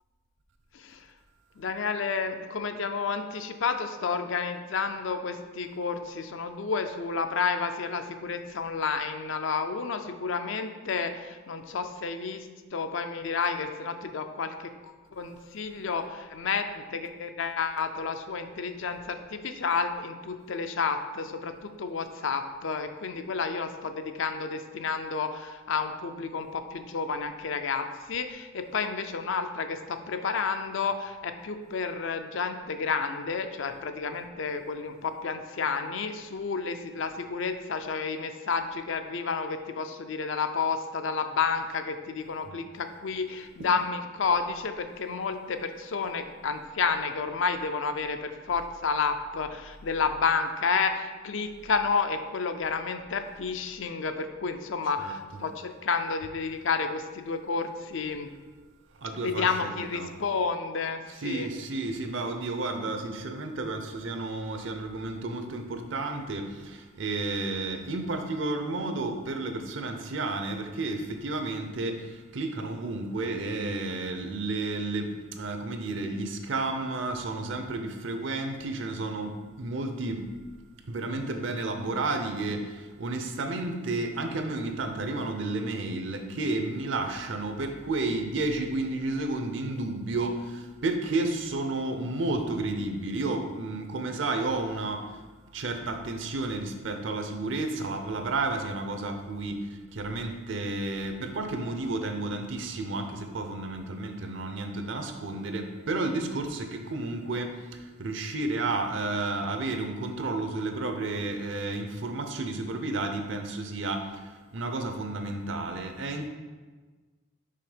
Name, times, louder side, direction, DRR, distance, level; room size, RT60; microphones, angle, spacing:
voice 1, 0.7-1.1 1.6-58.3 59.1-61.5, left 5 dB, 65° left, 8 dB, 0.5 m, -31 dB
voice 2, 59.0-60.1 61.2-80.2 80.9-95.2 95.5-116.3, right 2 dB, 65° right, 6 dB, 0.6 m, -32 dB
5.7 x 3.5 x 5.0 m, 1.3 s
head